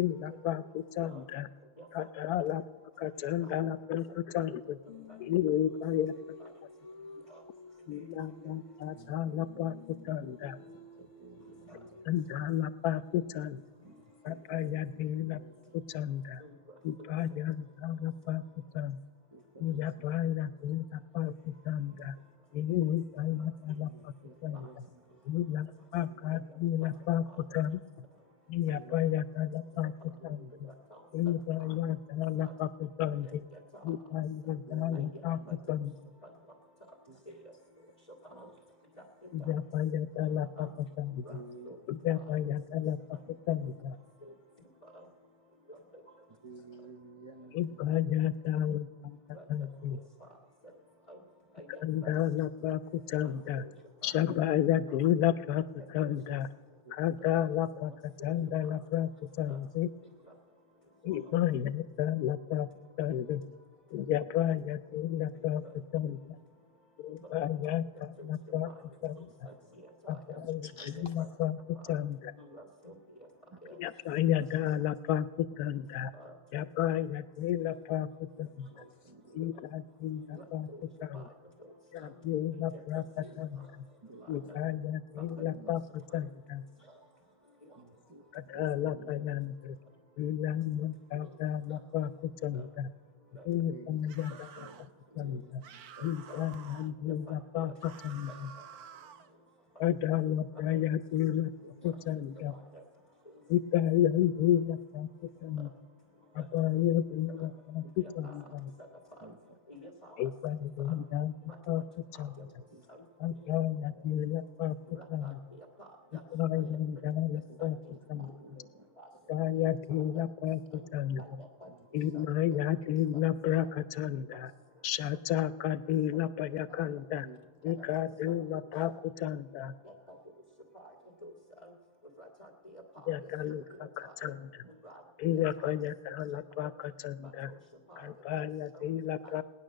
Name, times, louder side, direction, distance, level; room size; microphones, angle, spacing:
voice 1, 0.0-1.5 1.9-2.6 3.0-4.8 5.2-6.1 7.9-9.7 10.1-10.6 12.1-13.6 14.2-15.4 15.7-16.4 16.8-18.4 18.7-19.0 19.6-22.2 22.5-24.1 24.4-24.7 25.2-27.2 27.5-27.8 28.5-29.9 30.2-30.7 31.1-33.5 33.8-35.4 35.7-35.9 39.3-41.2 41.9-43.2 43.5-44.0 47.5-49.2 49.5-50.0 51.8-53.6 54.0-55.6 55.9-56.5 56.9-59.1 59.4-59.9 61.0-62.7 63.0-63.4 63.9-65.6 65.9-66.4 67.0-68.7 69.0-69.3 70.1-70.7 71.0-71.6 71.9-72.3 73.8-76.1 76.5-78.7 79.3-80.7 81.0-81.2 81.9-83.8 84.3-85.8 86.1-86.6 88.3-89.8 90.2-92.9 93.5-94.7 95.2-95.6 96.0-98.5 99.8-101.5 101.8-102.5 103.5-105.7 106.3-108.7 110.2-111.3 111.7-111.8 112.2-112.3 113.2-114.8 115.1-115.4 116.3-117.8 118.1-118.3 119.3-121.2 121.9-124.5 124.8-127.3 127.6-129.7 133.1-133.6 134.0-134.4 135.2-137.5 138.0-139.4, left 11 dB, 90° left, 1.1 m, -32 dB
voice 2, 1.8-2.1 3.2-3.5 4.4-4.5 5.1-5.2 6.4-6.5 7.3-7.4 8.0-8.1 16.4-16.5 17.0-17.1 24.5-24.6 26.3-26.4 26.8-26.9 27.3-27.4 28.7-28.8 29.8-29.9 30.9-31.0 31.6-31.7 32.4-32.5 33.2-33.9 34.9-35.1 35.5-35.6 36.2-36.3 37.3-37.4 38.2-38.5 39.0-39.5 40.2-40.7 41.2-41.4 41.7-41.8 42.1-42.5 43.6-43.8 44.2-44.3 44.8-45.1 45.7-46.0 49.3-49.4 49.9-50.3 51.1-51.2 51.5-52.1 53.2-53.7 54.0-54.4 56.0-56.1 57.8-58.3 58.6-58.8 59.5-59.6 60.2-60.3 65.4-65.5 68.2-68.3 68.7-68.8 69.2-70.4 70.8-71.3 71.7-72.0 72.4-72.9 73.6-73.8 74.4-74.5 76.1-76.3 78.8-78.9 80.2-80.8 81.1-81.3 82.0-82.1 82.7-83.7 84.5-84.6 85.2-85.8 86.2-86.3 91.2-91.3 91.7-91.8 92.6-92.7 93.4-93.5 96.3-96.5 97.1-97.7 98.6-98.7 101.8-101.9 102.5-102.8 106.4-106.5 107.4-107.5 108.0-108.5 108.8-108.9 109.2-109.3 109.7-110.3 110.6-110.9 112.1-112.5 112.9-113.0 113.4-113.5 114.9-116.2 116.5-116.7 117.6-117.7 119.0-119.1 119.9-120.2 120.7-120.9 121.2-121.7 122.1-122.6 123.1-123.2 123.6-123.7 124.3-124.4 125.3-125.4 126.7-126.8 127.6-127.7 128.2-128.4 128.9-129.0 129.8-130.2 130.7-130.9 131.2-131.7 132.2-134.3 134.8-135.8 136.6-136.7 137.2-137.6 137.9-138.5 138.7-138.9 139.2-139.4, equal, 25° left, 1.7 m, -51 dB
voice 3, 4.4-4.7 5.3-5.5 9.0-12.0 13.8-16.3 19.3-20.8 21.9-22.1 23.8-25.3 26.1-26.3 28.7-29.0 29.7-30.6 31.3-31.4 32.1-32.3 34.7-35.6 37.1-37.2 38.3-38.4 41.3-41.8 43.3-43.8 46.4-48.1 52.0-52.3 53.2-53.5 56.8-57.8 58.4-58.6 63.1-63.6 64.0-64.1 68.5-68.6 69.7-69.8 70.3-71.1 73.5-73.6 74.2-74.3 74.7-74.9 78.4-79.5 80.3-80.6 84.0-84.8 85.2-85.9 87.7-88.3 88.5-89.8 93.7-94.0 94.3-96.6 101.6-101.9 102.3-102.4 107.8-107.9 108.2-108.5 109.2-109.9 112.7-112.9 113.8-114.1 117.5-117.6 117.9-118.9 121.7-121.9 127.2-127.5 127.8-128.3 128.7-128.9 133.6-133.8 134.6-134.7 135.3-135.4, right 2 dB, 45° right, 0.3 m, -54 dB
Singing, 4.9-9.2 9.5-15.5, left 2 dB, 60° left, 1.3 m, -53 dB
sound 1, 94.1-94.9 95.6-96.9 97.8-99.3, right 8 dB, 85° right, 1.2 m, -50 dB
19.0 x 10.5 x 6.3 m
omnidirectional pair, 1.6 m